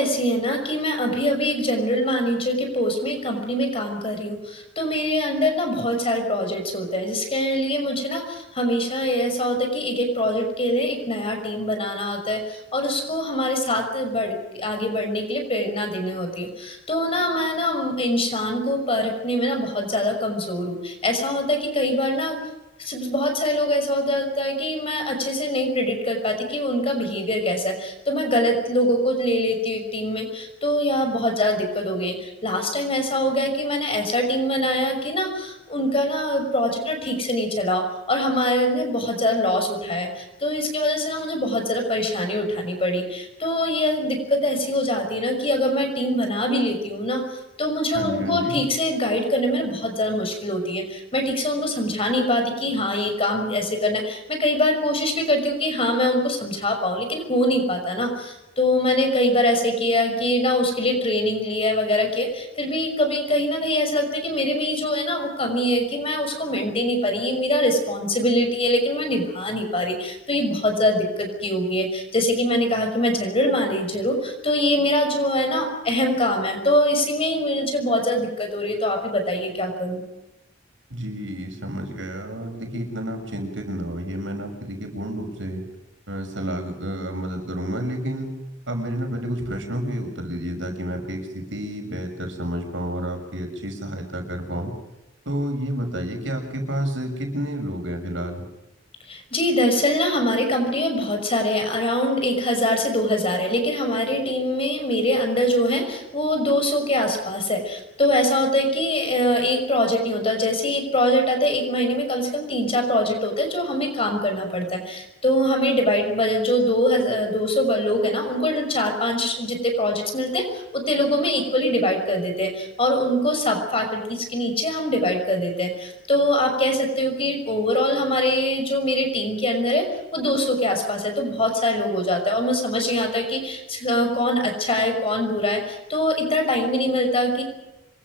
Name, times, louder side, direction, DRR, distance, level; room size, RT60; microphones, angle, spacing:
voice 1, 0.0-22.4 22.8-80.0 99.1-129.9 130.1-137.4, left 1 dB, 30° left, 5 dB, 5.8 m, -23 dB
voice 2, 47.9-48.6 80.9-85.6 86.1-88.3 88.7-94.7 95.2-98.4, equal, 85° right, 4 dB, 6.6 m, -30 dB
27.0 x 23.0 x 6.3 m, 0.97 s
head